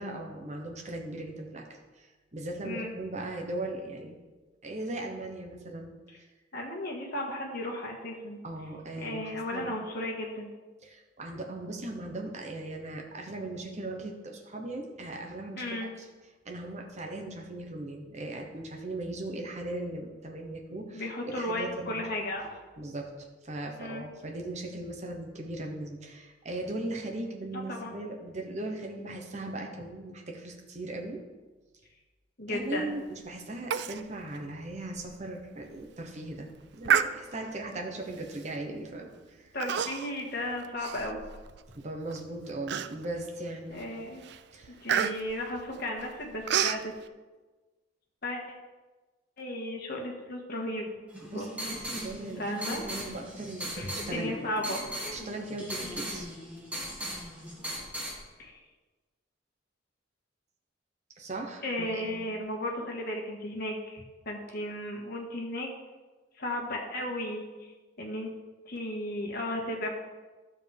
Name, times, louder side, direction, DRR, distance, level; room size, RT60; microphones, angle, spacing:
voice 1, 0.0-1.6 2.0-4.2 4.6-6.2 8.4-9.7 10.8-15.6 16.0-16.1 16.4-22.0 22.8-23.1 23.4-31.2 32.5-36.5 36.7-39.5 41.7-43.9 44.5-44.7 51.3-54.5 55.1-56.3 61.2-62.2, right 2 dB, 35° right, 1 dB, 1.1 m, -38 dB
voice 2, 6.5-8.4 9.0-10.5 15.6-15.9 20.9-22.5 23.8-24.0 27.5-27.9 32.4-32.9 39.5-41.2 43.7-44.2 44.8-46.9 48.2-48.4 49.4-50.9 51.3-51.5 52.4-52.8 53.8-54.8 58.4-58.6 61.6-65.7 66.4-67.4 68.0-68.3 68.6-69.9, left 1 dB, 55° left, -1 dB, 1.8 m, -34 dB
Human voice, 33.7-34.0 34.3-34.4 35.0-35.1 35.6-35.9 36.8-37.6 38.3-38.6 39.6-40.2 40.6-41.6 42.1-42.2 42.7-43.2 43.7-44.0 44.2-46.8, right 8 dB, 60° right, 0.4 m, -29 dB
sound 1, 51.1-58.2, equal, 10° right, 1.8 m, -38 dB
12.0 x 7.1 x 3.5 m, 1.2 s
head